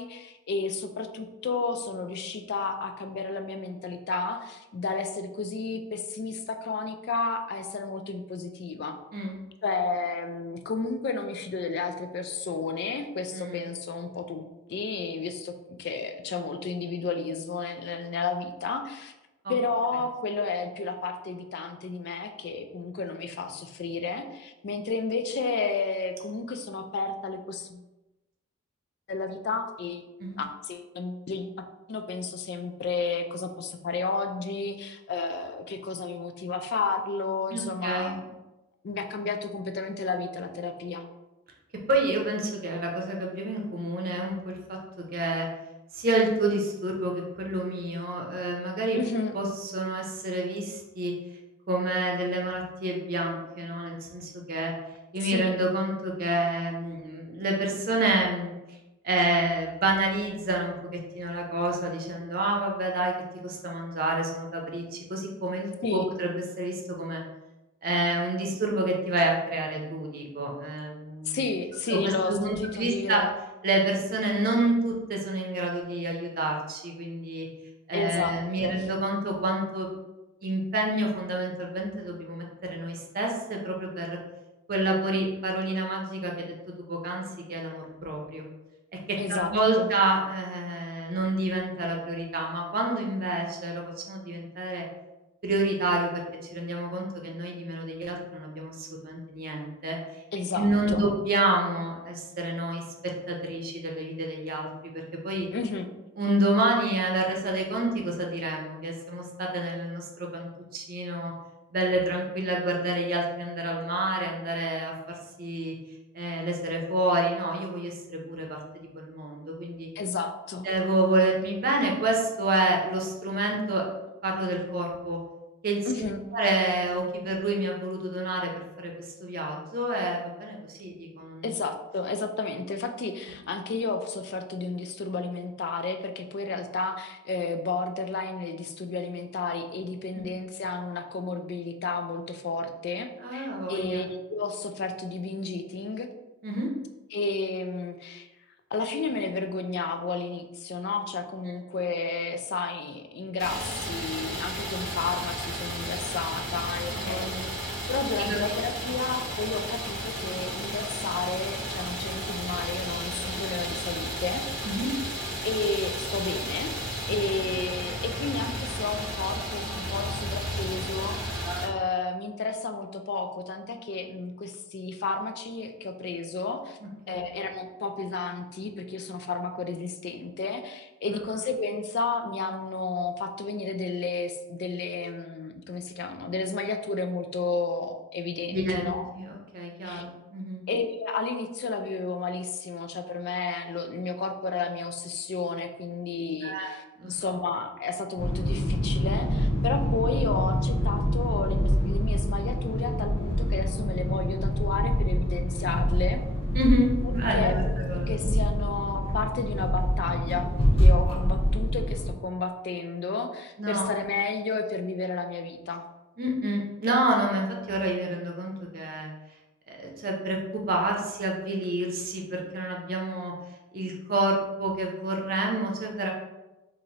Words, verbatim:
e soprattutto sono riuscita a cambiare la mia mentalità dall'essere così pessimista cronica a essere molto impositiva. Mh. Cioè, comunque non mi fido delle altre persone, questo Mh. penso un po' tutti, visto che c'è molto individualismo nel- nella vita, Okay. però quello è più la parte evitante di me che comunque non mi fa soffrire, mentre invece comunque sono aperta alle possibilità della vita e Mh. anzi, ogni mattino penso sempre cosa posso fare oggi, eh, che cosa mi motiva a farlo, Okay. insomma, mi ha cambiato completamente la vita la terapia. Che poi io penso che la cosa che abbiamo in comune è un po' il fatto che sia il tuo disturbo che quello mio, ehm, magari Mhm. possono essere visti come delle malattie bianche, no, nel senso che io mi rendo Sì, conto che, mhmm, le persone, mhmm, ehm, banalizzano un pochettino la cosa dicendo: "Ah vabbè dai che ti costa mangiare, sono capricci", così come il tuo sì, potrebbe essere visto come è un disturbo che ti vai a creare tu, dico. Ehm, sì, sotto sì, l'ho questo punto di sentito vista dire. le persone non tutte sono in grado di aiutarci, quindi, ehm, mi Esatto, rendo conto quanto impegno fondamentalmente dobbiamo mettere noi stesse proprio per quella pori parolina magica che hai detto tu poc'anzi, che è l'amor proprio e che esatto, talvolta, ehm, non diventa la priorità, ma quando invece lo facciamo diventare prioritario perché ci rendiamo conto che noi di meno degli altri non abbiamo assolutamente niente e che non esatto. dobbiamo essere noi spettatrici delle vite degli altri, perché poi Mhm. un domani alla resa dei conti cosa diremmo? Che siamo state nel nostro cantuccino belle tranquille a guardare gli altri andare al mare, andare a farsi, ehm, le sere fuori. No, io voglio essere pure parte di quel mondo, quindi Esatto, devo volermi bene, questo è lo strumento parlo del corpo, che il Mhm. Signore o chi per Lui mi ha voluto donare per fare questo viaggio e va bene così dico, non Esatto, esattamente. Infatti anche io ho sofferto di un disturbo alimentare, perché poi in realtà, ehm, borderline e disturbi alimentari e mh. dipendenze hanno una comorbidità molto forte, Ah, e voglia. io ho sofferto di binge eating. Mh-mh. Ehm, Alla fine me ne vergognavo all'inizio, no, cioè comunque sai ingrassi, anche con i farmaci sono ingrassata, ehm, però durante la terapia poi ho capito che ingrassare, cioè non c'è niente di male, io non ho nessun problema di salute Mh-mh. e sto bene, ehm, e quindi anche se ho un corpo un po' in sovrappeso, ehm, mi interessa molto poco, tant'è che, mhmm, questi farmaci che ho preso, ehm, Okay. erano un po' pesanti perché io sono farmacoresistente e di Ah. conseguenza mi hanno fatto venire delle s delle mhmm, come si chiamano, delle smagliature molto evidenti, no? Evidenti, okay, chiaro. Mh-mh. E all'inizio la vivevo malissimo, cioè per me lo il mio corpo era la mia ossessione, quindi Eh, lo so. insomma è stato molto difficile, però poi ho accettato le mie s le mie smagliature a tal punto che adesso me le voglio tatuare per evidenziarle, Mh-mh. Bella perché questa penso che cosa. siano parte di una battaglia che ho combattuto e che sto combattendo per No. stare meglio e per vivere la mia vita. Mh-mh. No, no, ma infatti ora io mi rendo conto che, ehm, cioè preoccuparsi, avvilirsi perché non abbiamo il corpo che vorremmo, cioè vera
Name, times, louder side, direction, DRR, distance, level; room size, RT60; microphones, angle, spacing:
voice 1, 0.0-9.0 9.6-19.1 19.5-27.8 29.1-30.0 30.3-38.3 38.8-41.1 48.9-49.4 55.2-55.6 65.8-66.1 71.3-73.3 77.9-78.4 78.6-78.8 89.2-89.5 89.8-89.9 100.3-101.1 105.5-105.9 120.0-120.7 125.8-126.2 131.4-146.1 147.1-148.3 148.7-157.3 157.9-164.4 165.4-166.7 167.1-176.8 177.1-189.1 189.8-190.0 190.7-206.2 207.3-207.8 208.1-210.5 210.8-215.8, left 4 dB, 55° left, 7 dB, 0.3 m, -32 dB
voice 2, 13.3-13.7 19.4-19.5 30.2-30.4 37.5-38.2 41.9-45.5 45.9-49.0 49.3-51.1 51.7-54.7 55.1-58.5 59.0-63.1 63.4-66.3 66.6-67.2 67.8-71.4 71.9-73.2 73.6-77.5 77.9-79.9 80.4-84.2 84.7-86.5 86.9-87.2 87.5-88.5 89.1-94.8 95.4-96.2 96.5-100.0 100.6-102.8 103.3-104.9 105.2-105.5 106.2-111.3 111.7-115.7 116.1-118.6 119.0-119.9 120.6-123.9 124.2-125.2 125.6-125.8 126.3-128.5 128.8-128.9 129.2-131.5 143.2-144.0 146.4-146.7 156.9-157.5 158.2-158.4 164.6-164.9 176.8-177.3 188.5-190.6 196.4-196.7 197.0-197.4 206.5-208.1 213.6-213.9 216.2-219.1 219.7-223.3 223.7-226.1, right 1 dB, 45° right, 1 dB, 0.6 m, -28 dB
Idling, 153.4-171.7, equal, ahead, 1.1 m, -33 dB
sound 1, 198.2-212.1, equal, 30° left, 0.7 m, -25 dB
2.9 x 2.6 x 4.0 m, 1.0 s
head